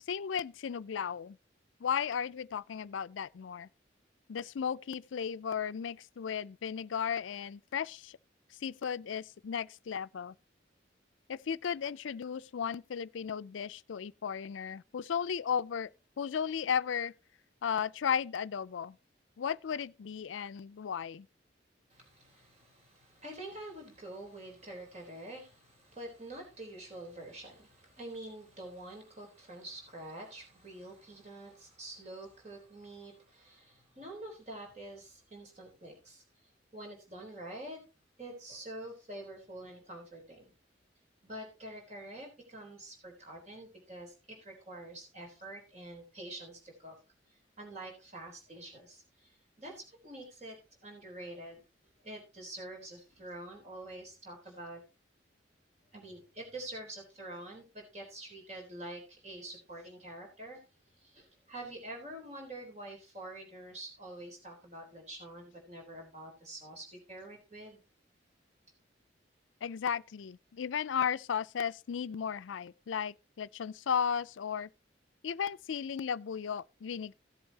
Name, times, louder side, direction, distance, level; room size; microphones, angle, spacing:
voice 1, 0.1-1.4 1.8-3.7 4.3-8.2 8.5-10.3 11.3-15.9 16.2-17.1 17.6-19.0 19.4-21.3 69.6-74.7 75.2-77.1, left 7 dB, 85° left, 0.4 m, -35 dB
voice 2, 21.9-37.8 38.2-40.5 41.2-46.9 47.3-50.6 50.8-51.6 52.0-54.8 55.9-60.6 60.9-67.8, right 1 dB, 35° right, 3.8 m, -47 dB
16.5 x 8.0 x 2.8 m
head